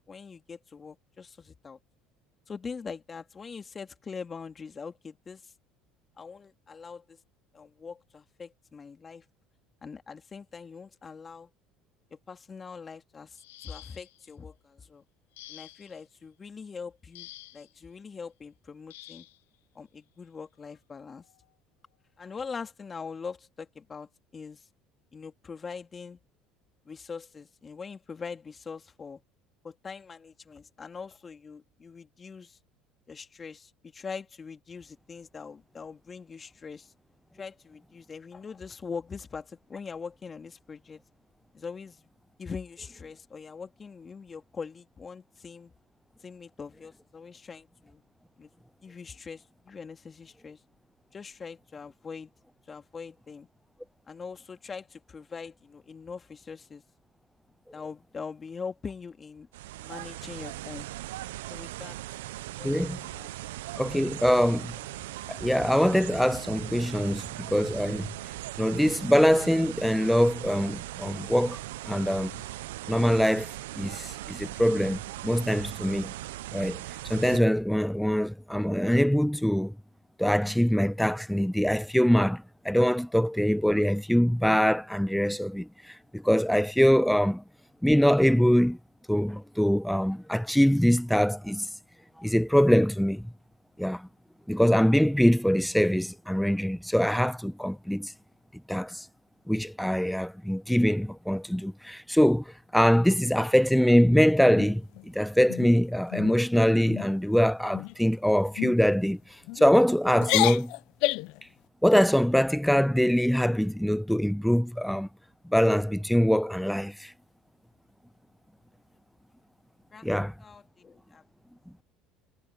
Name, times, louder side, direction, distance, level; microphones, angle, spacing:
voice 1, 0.1-1.8 2.5-5.5 6.2-7.2 7.5-9.2 9.8-11.5 12.1-15.0 15.5-19.3 19.7-21.2 22.2-24.7 25.1-26.2 26.9-29.2 29.6-32.6 33.1-36.9 37.4-41.0 41.5-42.1 42.4-45.7 46.2-48.0 48.4-48.5 48.8-50.6 51.1-52.3 52.7-53.5 54.1-56.8 57.7-59.5 59.7-60.9 61.5-62.0 62.3-62.9 63.1-63.3 110.5-110.6 119.9-120.1 120.4-121.2, left 5 dB, 30° left, 2.5 m, -42 dB
sound 1, 13.4-14.3 15.4-16.0 17.1-17.7 18.9-19.4 20.6-20.7 21.2-21.4, left 16 dB, 90° left, 2.1 m, -49 dB
sound 2, 59.5-77.4, right 16 dB, 85° right, 0.7 m, -39 dB
voice 2, 62.6-63.0 63.8-64.7 65.3-68.1 68.6-71.6 71.9-72.3 72.9-76.1 76.5-76.8 77.1-79.7 80.2-87.4 87.8-88.8 89.1-91.7 92.2-93.3 93.8-94.1 94.5-98.1 98.7-99.1 99.5-109.2 109.6-110.7 111.8-115.1 115.4-117.1 120.0-120.3, equal, ahead, 0.6 m, -23 dB
sound 3, 104.4-105.1 105.5-105.7 106.1-106.4 106.8-107.1 107.7-108.1 108.6-108.8 109.5-109.8 110.2-111.4, left 21 dB, 70° left, 0.8 m, -30 dB
supercardioid pair, 80°, 0 cm